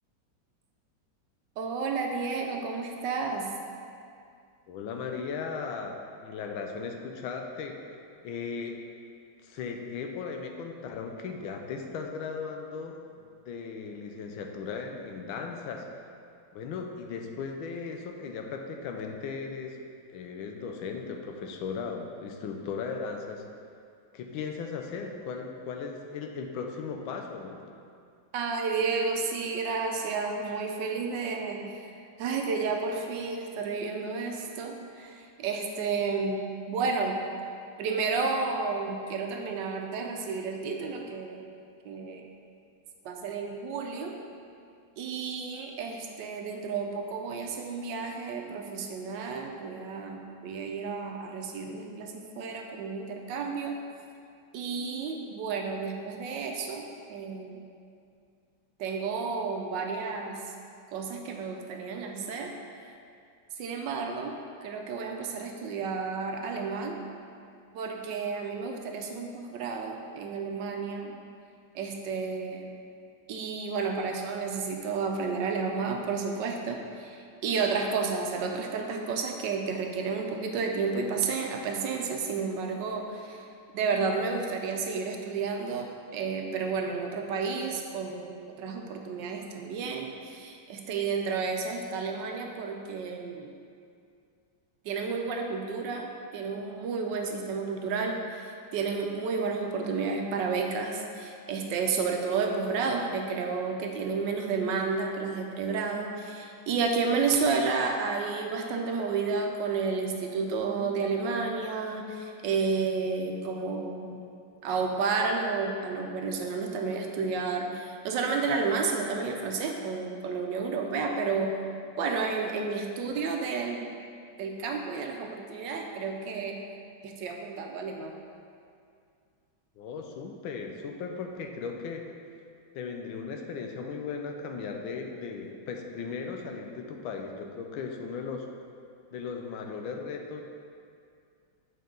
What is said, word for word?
Hola Diego, ¿cómo estás? Hola María, milagroso en escucharte. Eh, Sé que por ahí me contaron que ya te estás graduando de licenciatura en, en danzas. Bueno, y después de eso, que ya prácticamente eres, eres docente, profesora o instructora de danzas, ¿qué piensas hacer? ¿Cuál, cuál es el, el próximo paso, no? Ay Diego, sí, gracias. Muy feliz de, ay, de ya por fin estar viviendo esto. Este, bueno, primero quiero terminar de recibir el título que, que va a ser en julio. Y este, dentro de poco voy a hacer un viaje profesional. Voy a, voy a ir a, a recibir unas clases fuera por un intercambio. Y bueno, después de eso, eh, tengo varias cosas que me gustaría hacer. Sin embargo, creo que voy a empezar a estudiar alemán porque a mí me gustaría hacer un posgrado en Alemania. Este, y bueno, para eso necesito aprender alemán, por supuesto. Y otras cosas, hacer otras tantas cosas que, que requieren un poquito de tiempo y paci- paciencia. Sin embargo, de verdad me gustaría seguir estudiando, eh, pero bueno, en otro país, con otras oportunidades también. Este, y dentro de eso está Alemania porque mm, tienen muy buena cultura, tienen un muy buen sistema cultural, tienen muy buenas oportunidades para becas, este, sobre todo de posgrado, que creo que tienen menos demanda que las de pregrado. Y aquí en Venezuela hay bastante movida con el Instituto de Alemania, eh, como aupar a los, a los venezolanos también a estudiar, no solamente el alemán, sino también el francés con, con la Unión Europea. Pero bueno, en, en mi estudio del, del campo y de las oportunidades, creo que, que estoy apuntando a alemán. Oh, súper, súper, porque creo que te vendría una experiencia muy buena cambiar de, de, pues primero salir de tu país. Yo creo que es uno de los, de los mayores retos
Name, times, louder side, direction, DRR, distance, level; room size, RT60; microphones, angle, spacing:
voice 1, 1.6-3.5 28.3-31.8 32.2-36.4 36.7-37.2 37.8-41.4 41.8-42.2 43.0-44.2 45.0-53.8 54.5-57.6 58.8-60.4 60.9-62.5 62.8-62.9 63.6-64.3 64.6-67.0 67.7-71.1 71.7-72.7 73.3-83.4 83.7-93.5 94.8-114.2 114.6-121.5 122.0-123.8 124.4-126.6 127.0-128.2, right 4 dB, 75° right, 2 dB, 1.2 m, -31 dB
voice 2, 4.7-6.0 6.2-7.8 8.2-8.8 9.4-15.9 16.5-19.8 20.1-23.4 24.1-27.6 129.8-132.1 132.7-138.5 139.1-140.4, left 5 dB, 85° left, 3 dB, 1.4 m, -37 dB
8.0 x 4.6 x 3.8 m, 2.3 s
omnidirectional pair, 2.1 m